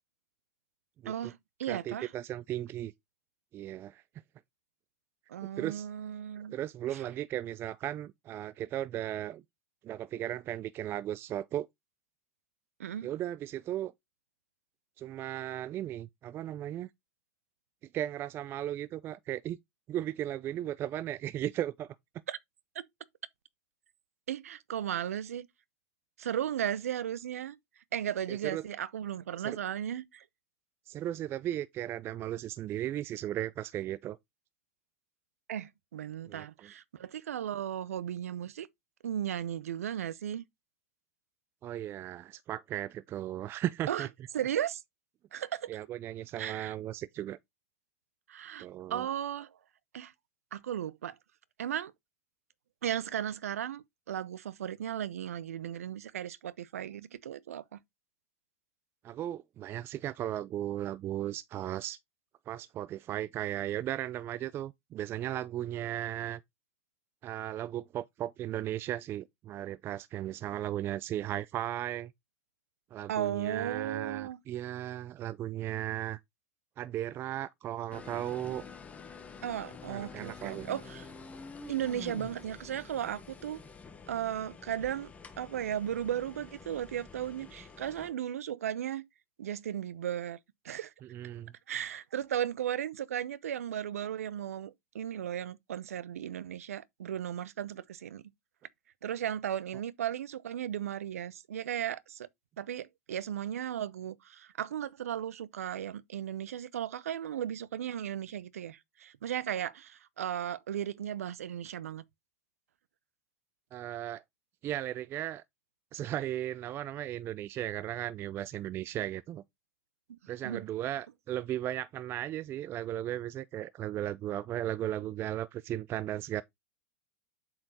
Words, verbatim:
Oh, Butuh iya kah? kreativitas yang tinggi. Iya. Terus Mmm, terus belum lagi kayak misalkan uh, kita udah udah kepikiran pengen bikin lagu sesuatu, mhm, ya udah habis itu cuman ini apa namanya? Kayak ngerasa malu gitu Kak. Kayak ih, gue bikin lagu ini buat apa nih? Kayak gitu. ih, kok malu sih? Seru nggak sih harusnya? Eh, nggak tahu Ya juga seru, sih, aku belum pernah seru, soalnya. seru sih tapi ya kayak rada malu sih sendiri nih sih sebenarnya pas kayak gitu. Eh, bentar. Gitu. Berarti kalau hobinya musik, nyanyi juga nggak sih? Oh ya, sepaket itu. Oh, serius? Ya aku nyanyi sama musik juga. Tuh. Oh, eh, aku lupa. Emang yang sekarang-sekarang lagu favoritnya lagi yang lagi didengerin bisa kayak di Spotify gitu-gitu itu apa? Aku banyak sih Kak kalau lagu-lagu uh, s- apa Spotify kayak ya udah random aja tuh. Biasanya lagunya uh, lagu pop-pop Indonesia sih mayoritas kayak misalnya lagunya si Hi-Fi, lagunya Oh, iya lagunya Adera kalau kakak tahu oh, oke enak-enak oke oke. lagunya. Oh, Indonesia Hmm. banget ya. Saya kalau aku tuh eh, kadang apa ya berubah-ubah gitu loh tiap tahunnya. Karena saya dulu sukanya Justin Bieber. Mm-mm. Terus tahun kemarin sukanya tuh yang baru-baru yang mau ini loh yang konser di Indonesia Bruno Mars kan sempat kesini. Terus yang tahun Oh, ini paling sukanya The Marias. Ya kayak se- tapi ya semuanya lagu aku nggak terlalu suka yang Indonesia sih. Kalau kakak emang lebih sukanya yang Indonesia gitu ya? Maksudnya kayak eh, liriknya bahasa Indonesia banget. eh iya liriknya selain apa namanya Indonesia ya karena kan ya bahasa Indonesia gitu. Terus yang kedua lebih banyak kena aja sih lagu-lagunya biasanya kayak lagu-lagu apa ya lagu-lagu galau percintaan dan segala.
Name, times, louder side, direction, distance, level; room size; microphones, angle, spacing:
voice 1, 1.1-2.1 5.3-6.5 6.9-7.0 12.8-13.1 22.3-22.4 24.3-25.5 26.2-27.6 27.9-30.2 35.5-38.7 39.0-40.4 43.9-44.1 44.3-44.8 45.3-45.7 46.4-46.7 48.3-49.5 49.9-50.1 50.5-51.2 51.6-51.9 52.8-57.8 73.1-74.4 79.4-81.1 81.7-83.6 84.1-85.1 85.4-89.0 89.4-90.4 90.6-90.9 91.7-98.2 99.0-102.3 102.6-112.0 120.1-120.2 120.4-120.6, right 10 dB, 90° right, 0.6 m, -36 dB
voice 2, 1.7-2.9 3.5-4.0 5.6-5.9 6.5-9.4 9.8-11.7 13.0-13.9 15.0-16.9 17.9-19.6 19.9-22.0 28.3-28.6 29.4-29.6 30.9-34.2 36.3-36.7 41.6-44.1 45.7-47.4 48.6-49.1 59.0-62.0 62.5-66.4 67.2-72.1 72.9-76.2 76.8-78.6 79.9-80.8 91.0-91.5 113.7-114.2 114.6-115.4 115.9-119.4 120.3-126.4, right 12 dB, 30° right, 0.3 m, -36 dB
sound 1, 77.9-88.1, left 5 dB, 15° left, 1.0 m, -48 dB
7.7 x 4.4 x 2.8 m
hypercardioid pair, 115°, 8 cm